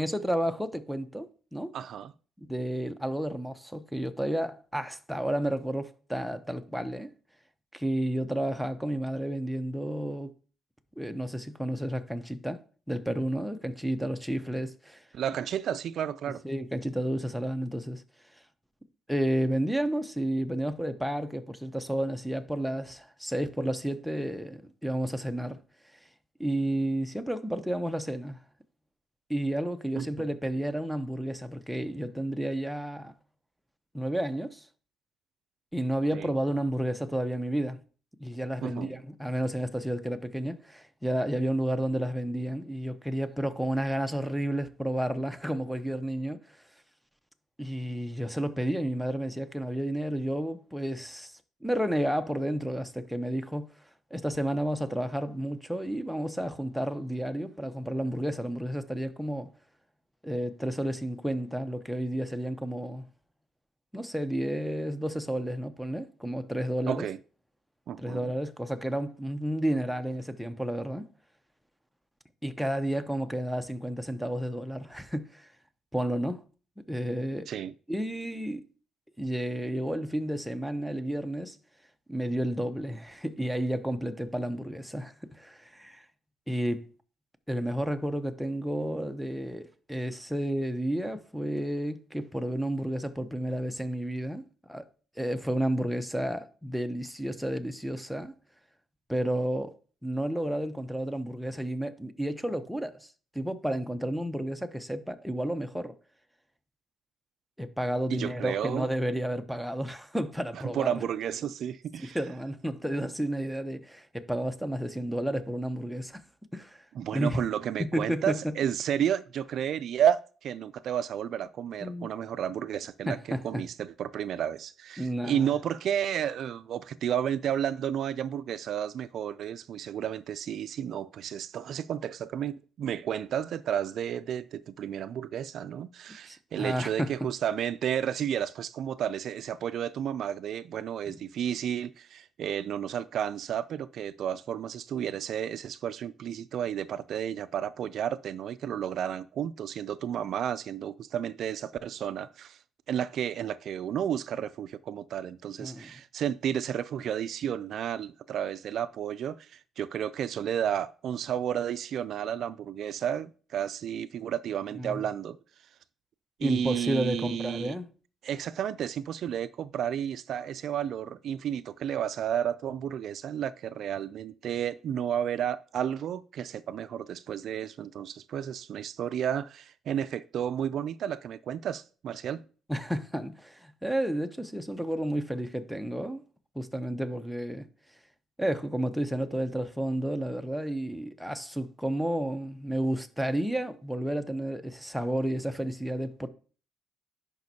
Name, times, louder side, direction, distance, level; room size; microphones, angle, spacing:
voice 1, 0.0-1.7 2.5-7.1 7.7-10.3 11.0-15.0 16.4-18.0 19.1-25.6 26.4-28.4 29.3-33.1 33.9-34.7 35.7-37.8 38.2-46.4 47.6-53.7 54.1-59.5 60.2-63.1 63.9-67.1 68.0-71.1 72.4-75.5 75.9-76.4 76.9-77.5 77.9-78.6 79.2-81.6 82.1-86.0 86.5-86.9 87.5-94.4 94.7-94.8 95.2-98.3 99.1-99.7 100.0-105.9 107.6-110.9 112.0-116.2 116.5-116.8 117.1-117.4 117.8-118.4 121.8-122.1 123.1-123.6 125.0-125.5 136.3-137.1 141.1-141.2 155.6-155.9 164.8-165.0 166.4-167.9 182.7-186.2 186.5-187.7 188.4-196.3, right 1 dB, ahead, 0.7 m, -31 dB
voice 2, 1.7-2.1 15.1-16.4 30.0-30.3 36.1-36.3 38.6-38.9 66.9-67.2 67.9-68.3 77.5-77.7 108.1-108.9 110.5-112.2 116.9-123.2 123.4-152.6 152.9-165.4 166.4-167.8 168.2-182.4, right 9 dB, 70° right, 0.3 m, -32 dB
10.5 x 5.2 x 2.8 m
cardioid pair, 90°, 0 cm